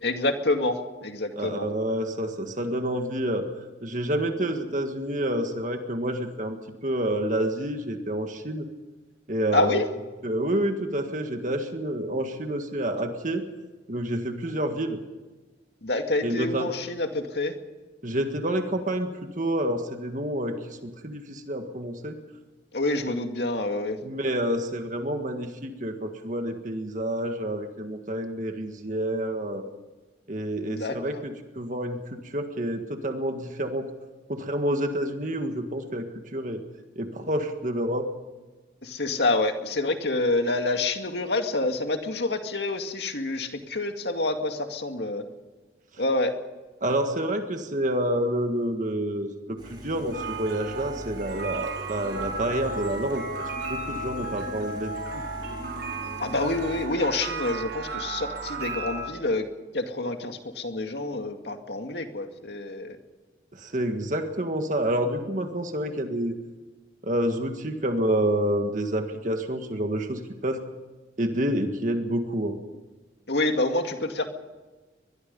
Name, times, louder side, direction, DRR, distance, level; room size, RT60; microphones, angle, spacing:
voice 1, 0.0-1.7 9.5-9.8 15.8-17.5 22.7-24.0 30.6-31.2 38.8-45.2 46.0-46.4 56.2-63.0 73.3-74.3, left 2 dB, 65° left, 5 dB, 2.2 m, -27 dB
voice 2, 1.4-3.5 3.8-6.6 6.8-8.7 9.3-9.8 10.2-13.4 13.9-15.0 16.2-16.7 18.0-20.6 20.8-22.2 24.0-29.6 30.3-33.9 34.3-36.6 36.9-38.1 46.8-53.2 53.7-55.2 63.5-66.3 67.0-70.6 71.2-72.6, right 1 dB, 45° right, 5 dB, 1.8 m, -28 dB
sound 1, 49.6-56.9, equal, 25° right, 5.6 m, -42 dB
sound 2, 50.1-59.1, right 3 dB, 70° right, 5.1 m, -34 dB
23.5 x 21.0 x 5.5 m, 1.2 s
head